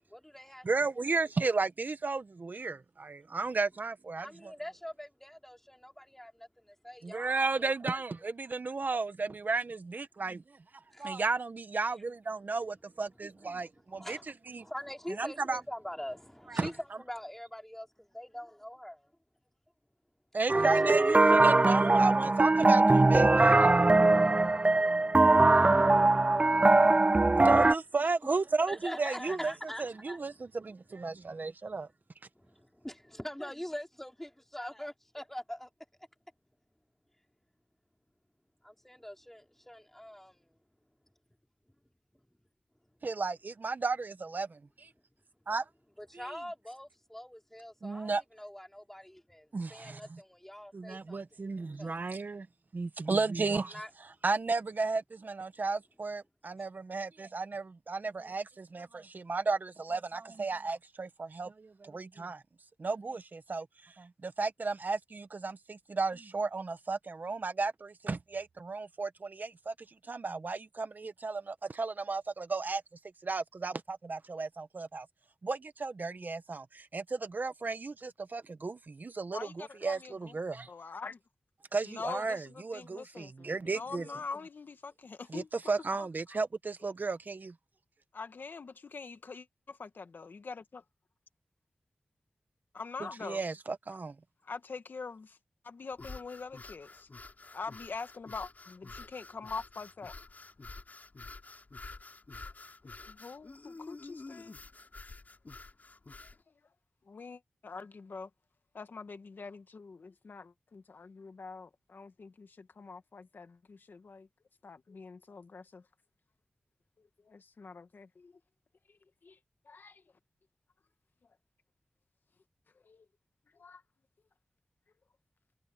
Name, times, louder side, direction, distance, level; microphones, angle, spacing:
voice 1, 0.1-0.7 4.2-8.3 10.9-11.1 13.4-14.3 14.6-17.9 18.1-19.0 20.6-21.8 28.7-30.5 31.1-31.8 32.4-35.7 38.6-40.6 46.0-51.2 51.8-52.0 53.7-53.9, equal, 10° left, 3.4 m, -44 dB
voice 2, 0.6-4.5 7.0-10.6 11.0-14.2 14.5-14.6 15.2-15.6 16.5-16.7 20.3-23.8 27.3-29.5 29.8-31.9 43.0-44.9 45.5-45.6 46.1-46.4 47.8-48.2 49.5-50.2 50.7-52.5 52.7-53.8 54.2-62.4 62.8-69.7 70.1-72.8 73.2-75.1 75.4-80.7 81.7-84.1 85.3-85.4 85.7-87.5 93.0-94.1, right 3 dB, 60° right, 1.4 m, -34 dB
sound 1, 20.5-27.8, right 2 dB, 35° right, 0.6 m, -22 dB
voice 3, 79.3-80.4 80.7-81.2 81.8-85.5 85.9-86.4 88.1-90.8 92.7-93.4 94.4-95.4 95.6-97.1 97.5-100.1 103.1-104.5 106.2-106.5 107.0-108.3 108.7-114.3 114.6-115.9 117.0-118.4 118.9-119.4 119.6-120.0 122.8-123.1 123.5-123.8, left 4 dB, 75° left, 1.6 m, -44 dB
sound 2, 95.9-106.4, left 3 dB, 55° left, 4.7 m, -49 dB
cardioid pair, 45°, 3 cm